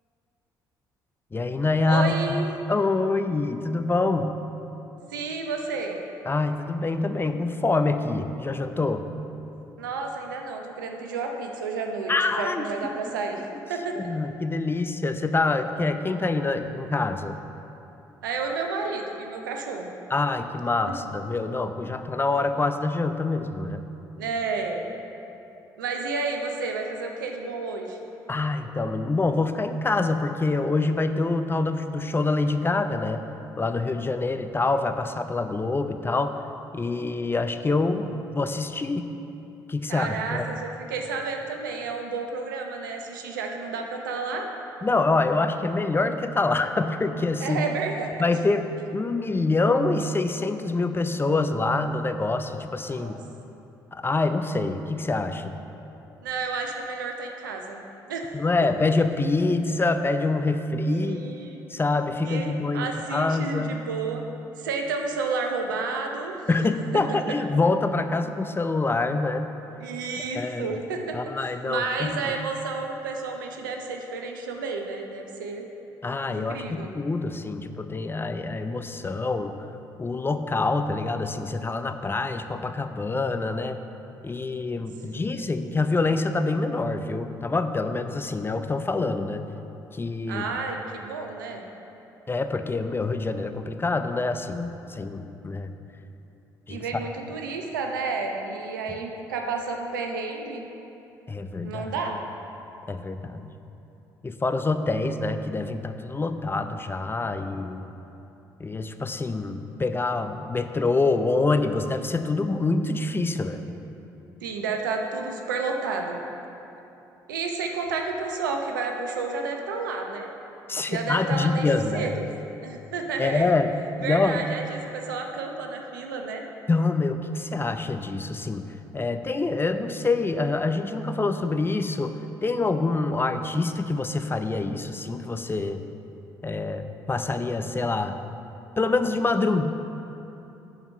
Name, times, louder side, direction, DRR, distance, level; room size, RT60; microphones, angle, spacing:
voice 1, 1.3-2.1 2.7-4.4 6.3-9.1 12.1-12.7 14.0-17.4 20.1-23.8 28.3-33.2 33.6-36.4 36.7-39.1 39.7-40.4 44.8-47.6 48.2-48.6 48.9-53.1 53.9-55.6 58.3-61.2 61.7-63.8 66.5-69.6 70.4-70.7 71.1-72.2 76.0-79.5 80.0-83.8 84.2-89.5 89.9-90.4 92.3-95.7 96.7-97.0 101.3-101.8 102.9-103.5 104.2-107.9 108.6-113.6 120.7-122.1 123.2-123.7 124.0-124.4 126.7-128.6 128.9-132.2 132.4-135.8 136.4-138.2 138.8-139.6, left 3 dB, 20° left, 8 dB, 0.5 m, -26 dB
voice 2, 1.9-2.5 5.1-6.0 9.8-14.1 18.2-19.9 24.2-24.9 25.8-28.0 39.9-44.5 47.4-48.1 52.9-53.2 56.2-57.8 58.1-58.3 60.9-61.6 62.2-64.2 64.6-66.3 67.1-67.6 69.8-75.7 76.3-76.9 85.1-85.6 90.3-91.6 96.7-100.6 101.6-102.2 114.4-116.2 117.3-120.3 120.9-122.2 122.6-123.5 124.0-126.4, right 4 dB, 85° right, 3 dB, 0.7 m, -31 dB
11.0 x 4.7 x 5.5 m, 2.9 s
hypercardioid pair, 50°, 10 cm